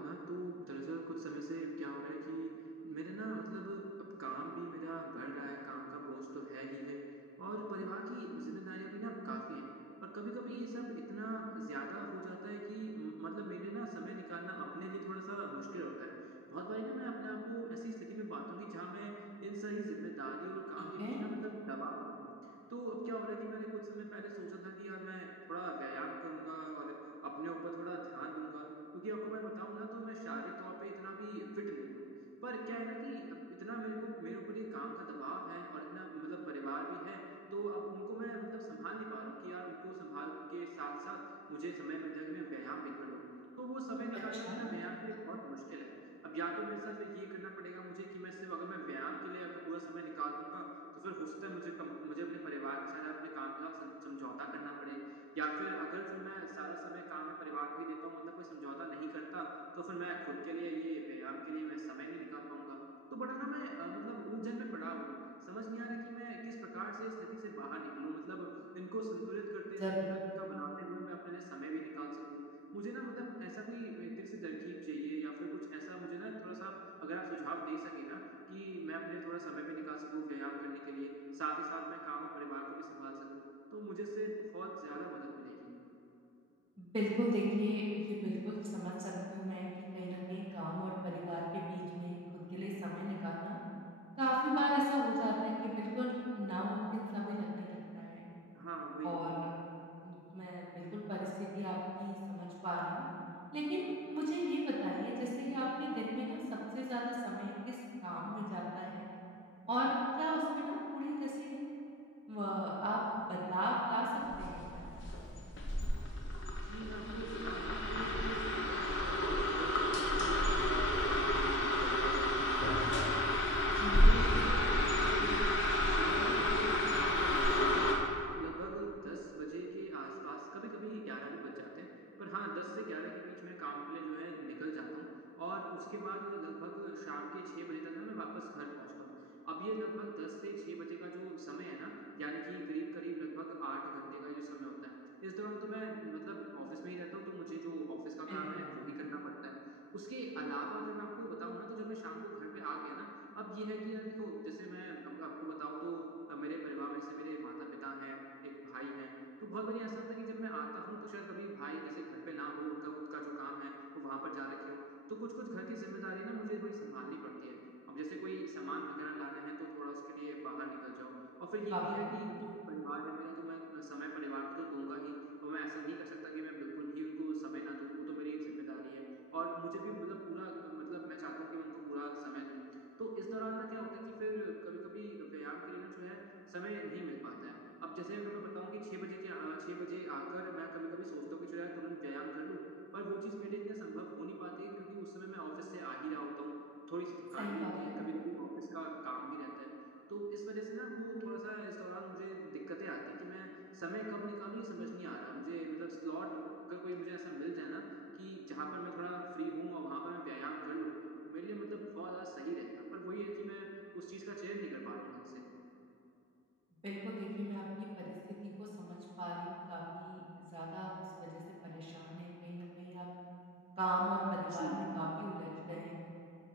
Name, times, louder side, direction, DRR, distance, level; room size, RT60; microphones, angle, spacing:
voice 1, 0.0-2.5 2.8-7.0 7.4-9.7 10.0-19.1 19.4-22.3 22.7-26.9 27.2-28.6 28.9-32.0 32.4-37.2 37.5-41.2 41.5-43.2 43.6-45.9 46.2-50.6 51.0-55.0 55.4-59.5 59.7-62.8 63.1-65.1 65.5-68.5 68.7-72.4 72.7-76.7 77.0-78.2 78.5-83.4 83.7-85.7 98.5-99.2 116.6-123.3 124.0-125.5 125.8-128.0 128.3-131.9 132.2-135.1 135.4-139.1 139.5-144.9 145.2-149.5 149.9-153.1 153.4-157.5 157.8-159.1 159.4-164.8 165.1-167.5 167.9-171.1 171.4-175.1 175.4-179.0 179.3-182.6 183.0-183.9 184.2-186.2 186.5-187.5 187.8-192.6 192.9-196.5 196.9-199.7 200.1-203.5 203.7-207.8 208.2-210.9 211.2-213.7 213.9-215.4 224.6-224.8, right 2 dB, 75° right, 1 dB, 0.7 m, -43 dB
voice 2, 86.8-89.7 89.9-92.2 92.5-93.6 94.2-98.3 99.0-99.3 100.0-103.1 103.5-109.1 109.7-111.6 112.3-114.9 123.7-124.0 148.3-148.4 171.7-172.1 197.4-198.0 216.8-220.9 221.2-223.1 223.8-225.9, equal, 25° right, -5 dB, 1.5 m, -38 dB
sound 1, 114.2-128.0, left 1 dB, 55° left, 1.0 m, -31 dB
12.0 x 4.4 x 4.7 m, 2.7 s
head